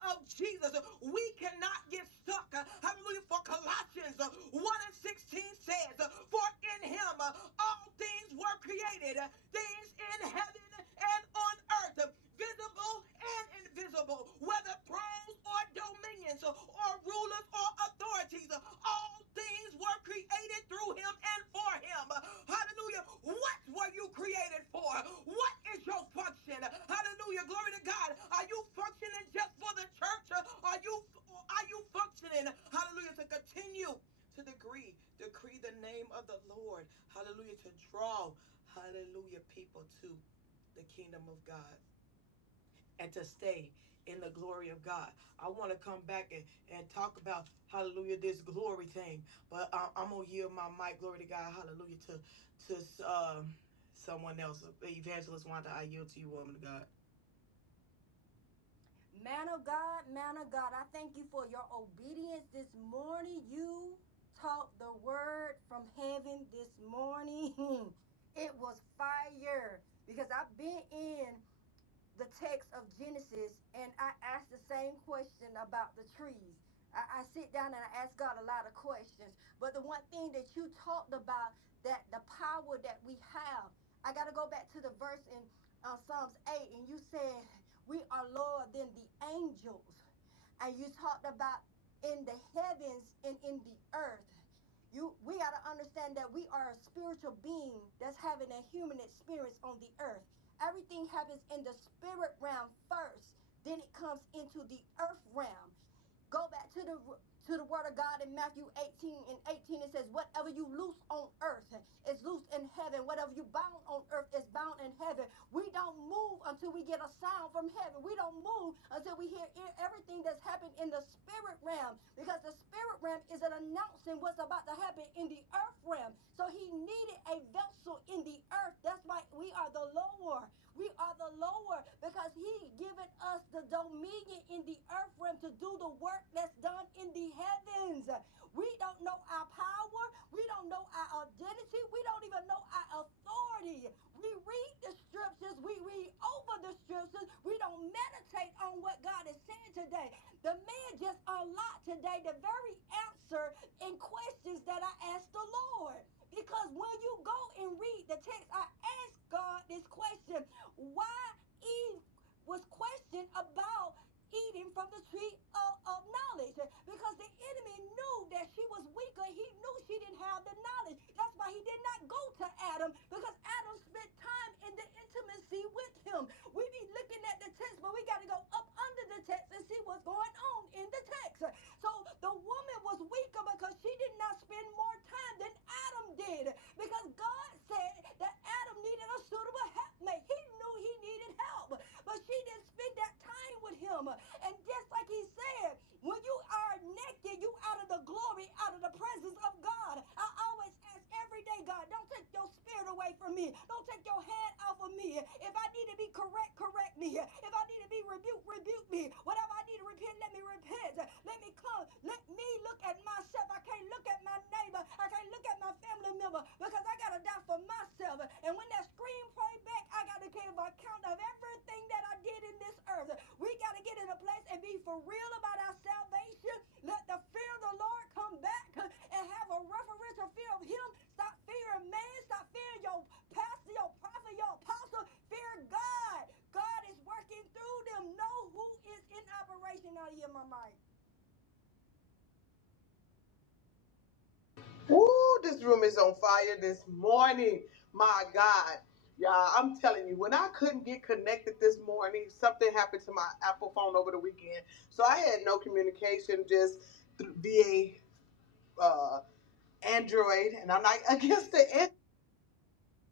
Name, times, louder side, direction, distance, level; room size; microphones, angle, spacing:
voice 1, 0.0-34.0 34.3-34.9 35.2-40.2 40.8-41.8 43.0-43.7 44.1-53.6 54.0-56.9, right 8 dB, 60° right, 0.6 m, -42 dB
voice 2, 59.1-64.0 64.4-67.9 68.3-69.8 70.1-71.4 72.1-76.5 76.9-81.5 81.8-83.7 84.0-85.5 85.8-87.6 87.9-90.0 90.3-91.6 92.0-94.4 94.9-100.2 100.6-103.3 103.6-105.7 106.3-107.2 107.4-130.5 130.7-156.0 156.3-161.4 161.6-162.0 162.5-164.0 164.3-240.8, right 7 dB, 80° right, 1.0 m, -43 dB
voice 3, 244.6-247.7 247.9-248.8 249.2-254.6 255.0-256.8 257.2-258.0 258.8-259.2 259.8-261.9, left 8 dB, 65° left, 0.7 m, -29 dB
2.6 x 2.1 x 3.2 m
omnidirectional pair, 1.1 m